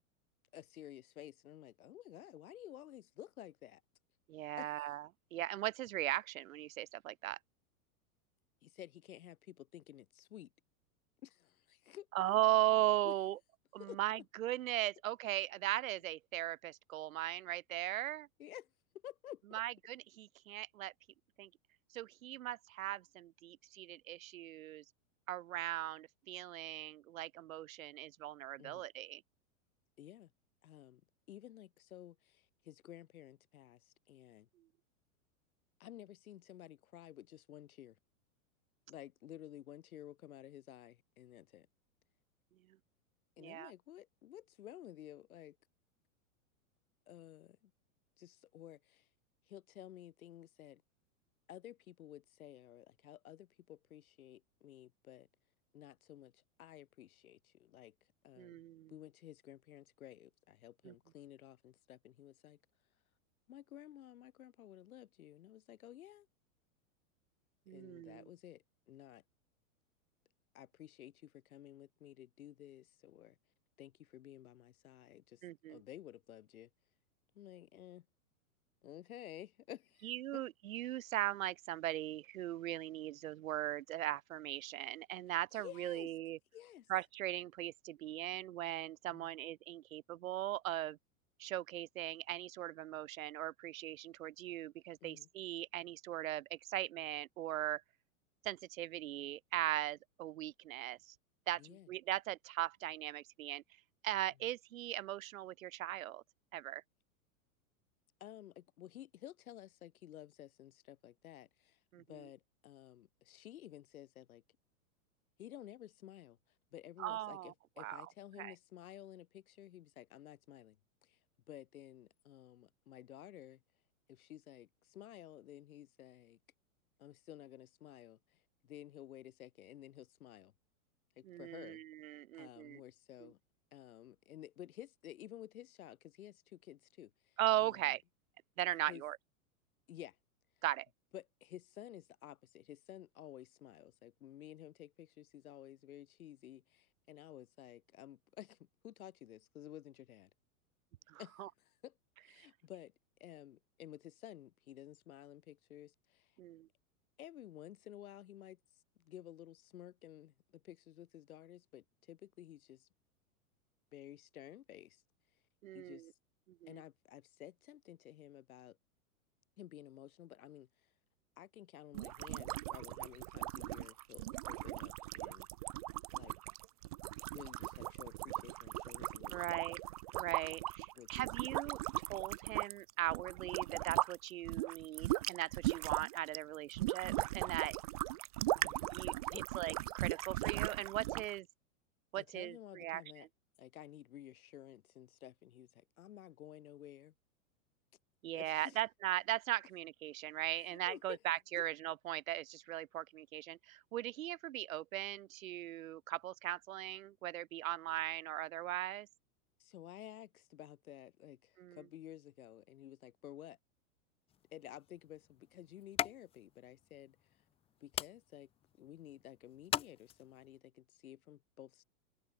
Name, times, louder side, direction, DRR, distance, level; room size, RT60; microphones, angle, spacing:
voice 1, 0.5-3.8 4.6-4.7 8.6-10.5 11.2-12.1 13.0-13.1 13.8-14.0 18.4-18.7 18.9-19.6 28.6-28.8 30.0-30.3 30.6-31.0 31.3-34.5 35.8-38.0 38.9-41.7 43.4-45.6 47.1-47.7 48.2-49.1 49.5-50.8 51.5-55.3 55.7-57.9 58.2-58.6 58.9-62.6 63.5-66.3 67.7-69.2 70.5-73.4 73.8-75.4 75.7-76.7 77.3-78.1 78.8-80.4 85.6-86.1 86.5-86.9 89.1-89.3 95.0-95.3 101.6-101.9 108.2-114.4 115.4-116.4 116.7-121.2 121.5-123.6 124.1-126.4 127.0-130.5 131.2-131.8 132.4-133.4 133.7-137.9 138.9-139.0 139.9-140.2 141.1-148.6 148.8-150.3 151.2-151.9 152.2-152.9 153.2-156.3 157.2-158.6 159.0-162.9 163.9-165.0 165.7-166.1 166.7-168.8 169.6-170.9 171.4-175.5 176.1-176.4 177.3-179.5 181.0-181.3 188.6-188.8 189.3-189.5 192.1-193.3 193.6-197.1 198.3-198.8 200.6-201.2 201.6-201.7 209.6-213.6 214.5-217.4 217.8-218.5 218.8-221.8, left 12 dB, 75° left, 7.7 m, -53 dB
voice 2, 4.3-7.4 12.1-13.4 13.7-18.3 19.5-20.9 21.4-21.5 21.9-24.8 25.3-29.2 43.4-43.7 58.4-58.9 60.8-60.9 67.7-68.3 75.4-75.8 80.0-86.4 86.9-91.0 91.4-97.8 98.4-101.1 101.5-103.6 104.0-106.2 106.5-106.8 111.9-112.3 117.0-118.1 118.4-118.5 131.2-132.8 133.2-133.3 137.4-138.0 138.6-139.2 140.6-140.9 151.1-151.5 152.4-152.5 156.4-156.7 165.6-166.1 166.5-166.8 179.3-179.8 180.1-187.7 188.9-191.5 192.1-193.3 198.2-209.1 211.6-211.8, right 14 dB, 70° right, 2.8 m, -39 dB
sound 1, 171.9-184.1 184.4-191.3, right 17 dB, 30° right, 0.4 m, -38 dB
sound 2, 214.3-220.6, left 11 dB, 15° left, 0.7 m, -44 dB
open air
supercardioid pair, 155°, 43 cm